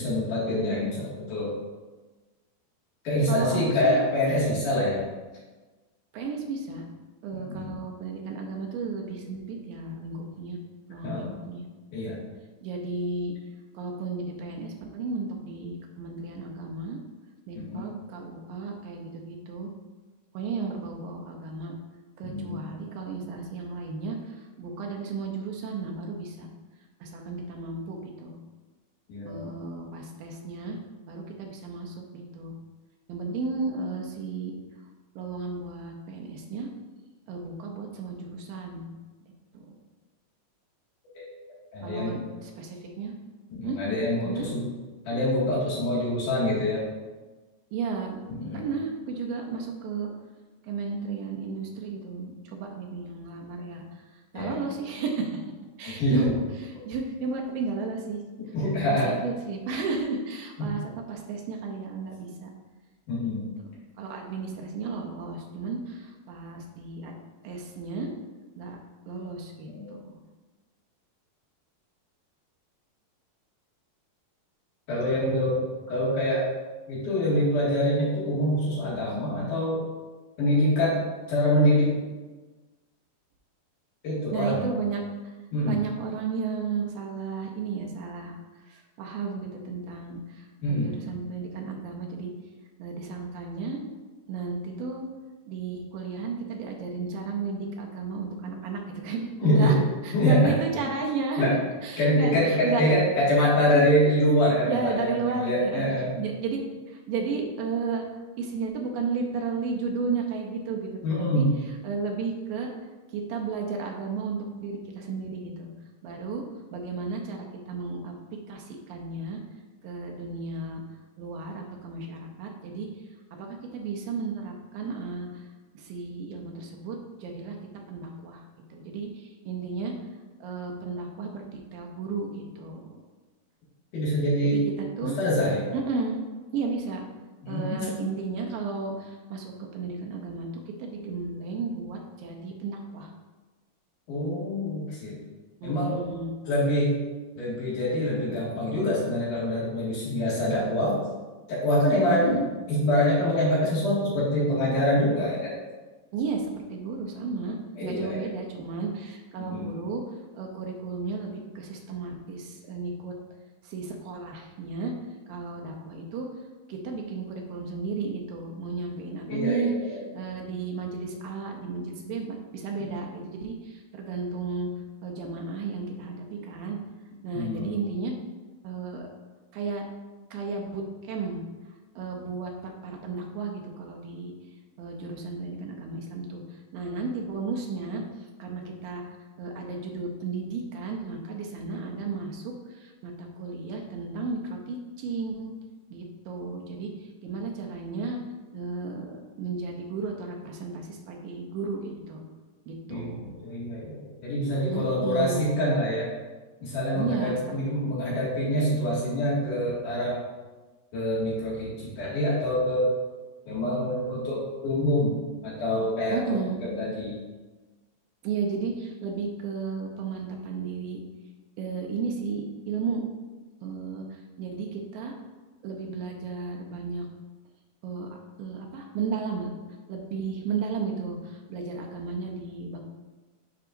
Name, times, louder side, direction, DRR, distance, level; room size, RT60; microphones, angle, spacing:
voice 1, 0.0-1.5 3.1-5.0 7.3-7.7 11.0-11.3 11.9-12.2 17.6-17.8 22.2-22.6 29.1-29.6 41.1-41.3 41.7-42.1 43.5-44.7 45.1-46.8 48.3-48.7 54.3-54.6 55.8-56.3 58.5-59.1 60.6-60.7 63.1-63.4 69.7-69.9 74.9-75.6 75.9-76.5 76.9-79.8 80.4-81.0 81.3-81.9 84.0-84.7 85.5-85.8 90.6-90.9 99.4-99.8 100.1-100.5 101.4-101.6 102.0-106.1 111.0-111.5 133.9-134.7 135.0-135.7 137.4-138.0 144.1-145.2 145.6-146.0 146.5-147.0 147.4-151.0 151.5-152.4 152.7-155.5 157.8-158.3 159.4-159.8 169.3-170.0 177.3-177.8 202.9-206.1 206.6-210.2 210.9-212.9 213.5-215.2 215.4-217.2, equal, 65° left, -8 dB, 3.5 m, -25 dB
voice 2, 3.3-4.0 6.1-6.9 7.2-10.6 10.9-11.6 12.6-13.3 13.7-17.0 17.5-19.7 20.3-21.8 22.2-26.5 27.0-28.4 29.2-30.8 31.1-32.5 33.1-34.5 35.2-36.7 37.3-38.9 39.5-39.7 41.8-43.2 43.6-43.8 44.2-44.5 47.7-48.2 48.5-50.1 50.6-54.0 54.3-55.4 55.8-58.2 58.9-60.8 61.1-62.5 63.2-63.3 64.0-67.2 67.4-68.1 68.6-68.8 69.1-70.2 84.3-85.3 85.7-88.4 88.7-92.3 92.8-93.8 94.3-95.0 95.5-99.7 100.0-102.8 103.7-103.9 104.7-105.9 106.1-106.6 106.9-108.1 108.4-111.5 111.8-112.7 113.1-115.7 116.0-116.4 116.7-118.2 118.5-119.4 119.8-120.8 121.2-122.9 123.3-125.5 125.7-127.6 127.9-128.4 128.7-129.9 130.4-132.9 134.4-135.2 135.7-136.2 136.5-137.0 137.5-140.5 140.8-143.1 145.6-146.3 152.0-152.4 156.1-163.1 163.6-164.9 165.3-166.3 166.7-174.7 175.0-176.8 177.2-178.1 178.6-179.1 179.5-179.8 180.3-181.4 182.0-184.3 184.8-186.4 186.7-188.0 188.4-189.0 189.4-195.5 195.9-198.2 198.5-202.2 202.7-203.3 204.7-205.6 207.0-207.4 216.1-216.6 218.2-221.0 221.6-223.0 223.6-225.1 225.6-227.1 227.8-228.1 228.4-229.5 229.9-232.8, right 4 dB, 80° right, 1 dB, 2.4 m, -33 dB
9.6 x 4.7 x 2.6 m, 1.2 s
omnidirectional pair, 4.1 m